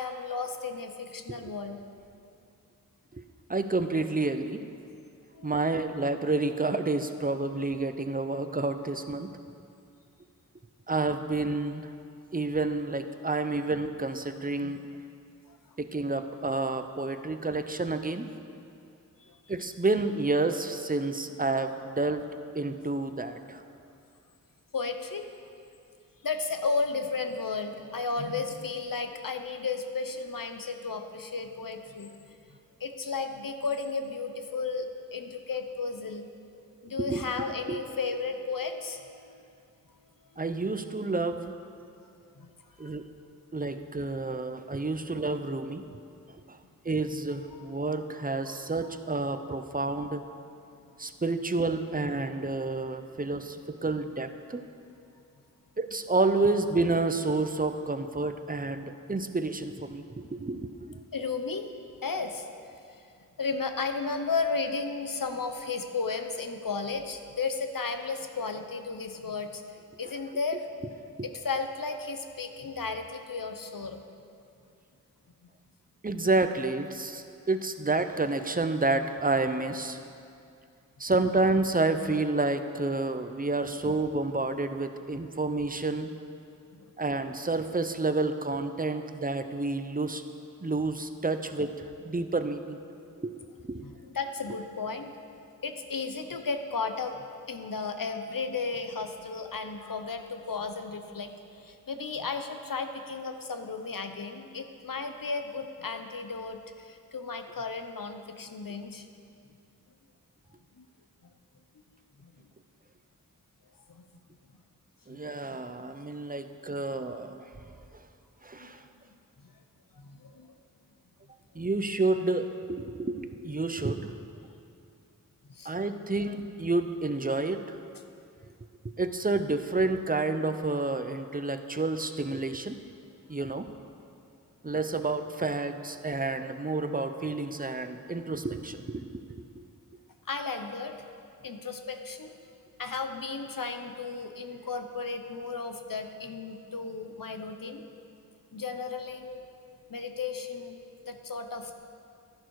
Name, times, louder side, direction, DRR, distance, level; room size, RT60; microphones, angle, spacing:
voice 1, 0.0-1.8 5.3-5.6 14.6-14.7 15.5-15.6 19.2-19.4 24.7-25.3 26.2-32.1 32.5-36.3 36.8-39.4 42.4-42.5 42.8-42.9 48.5-48.6 61.1-61.7 62.0-62.5 62.9-63.0 63.4-69.6 70.0-70.7 71.2-74.0 86.7-87.0 93.8-95.1 95.6-109.0 110.8-110.9 111.2-111.3 112.2-112.3 113.9-114.0 115.1-115.2 115.5-115.6 116.9-117.0 118.5-118.8 120.0-120.5 125.5-125.7 140.3-140.9 141.4-142.3 142.8-147.8 148.5-149.4 149.9-150.8 151.1-151.7, left 4 dB, 85° left, 7 dB, 0.8 m, -34 dB
voice 2, 3.5-4.6 5.4-9.3 10.9-11.9 12.3-14.8 15.8-18.3 19.5-22.3 22.5-23.6 37.0-37.2 37.7-37.8 40.4-41.6 42.8-43.1 43.5-45.8 46.5-46.6 46.8-50.2 51.0-54.7 55.8-61.0 76.0-80.0 81.0-86.1 87.0-90.2 90.6-92.8 93.2-93.4 93.6-93.9 115.1-117.4 118.4-118.8 121.5-124.2 125.6-127.8 129.0-132.8 133.3-133.7 134.6-139.2 139.6-139.7, right 3 dB, 25° right, 9 dB, 0.7 m, -29 dB
12.5 x 11.0 x 4.7 m, 2.4 s
wide cardioid pair, 50°, 33 cm